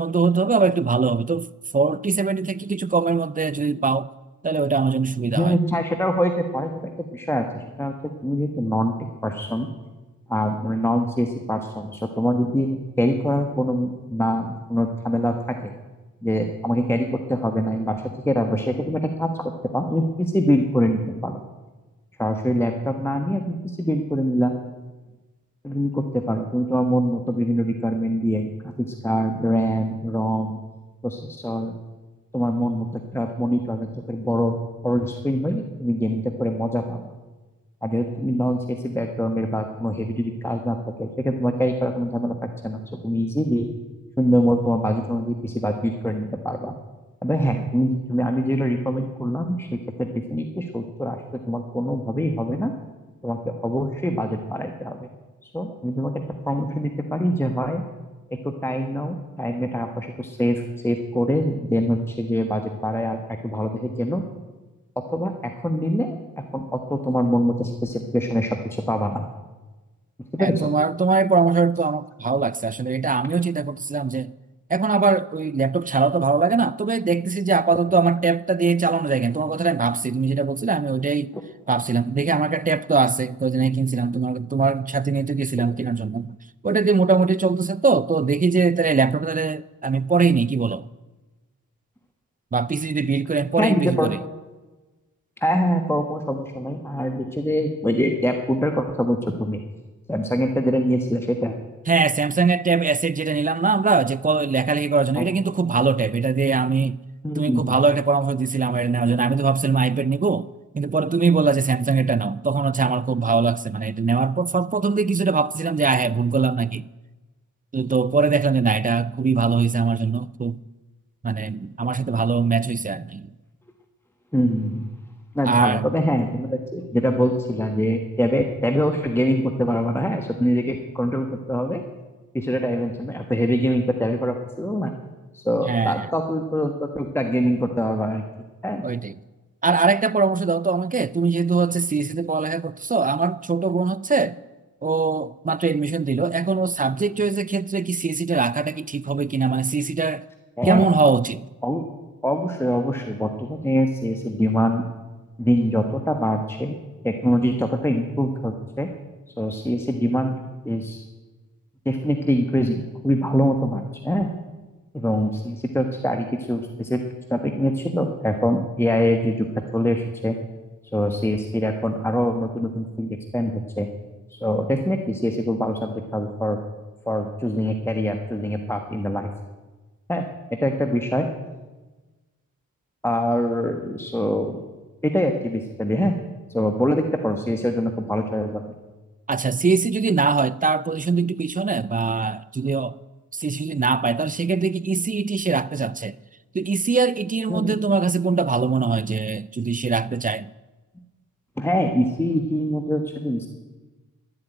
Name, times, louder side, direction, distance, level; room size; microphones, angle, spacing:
voice 1, 0.0-1.5 1.7-4.1 4.4-5.6 70.4-74.3 74.7-81.3 81.7-86.4 86.6-90.9 92.5-94.2 101.9-107.0 107.4-110.5 110.7-116.8 117.7-120.6 121.2-123.3 125.4-125.9 135.7-136.1 138.8-139.1 139.6-144.4 144.8-150.3 150.7-151.5 189.3-192.9 193.3-196.2 196.5-200.5, right 4 dB, 25° right, 0.4 m, -22 dB
voice 2, 5.3-7.9 8.2-8.9 9.2-9.7 10.3-15.7 16.2-21.4 22.2-24.5 25.6-30.6 31.0-31.8 32.3-34.6 34.8-37.1 37.8-42.3 42.6-43.7 44.2-46.7 47.2-52.7 53.2-55.1 55.4-57.8 58.4-64.2 65.1-69.2 70.3-70.7 93.6-94.1 95.4-99.6 100.1-101.6 105.2-105.3 107.2-107.6 124.3-124.8 125.3-131.8 132.3-134.9 135.3-138.2 138.6-138.8 150.6-150.9 151.6-151.8 152.2-154.9 155.4-156.7 157.0-158.9 159.4-160.4 160.6-161.0 161.8-164.3 164.9-167.0 167.3-169.5 169.7-170.4 170.9-173.9 174.3-176.6 177.1-179.3 180.1-181.3 183.0-184.6 185.0-186.1 186.5-188.6 197.5-197.7 201.6-203.5, equal, 5° left, 1.2 m, -24 dB
12.5 x 8.0 x 9.0 m
cardioid pair, 50°, 34 cm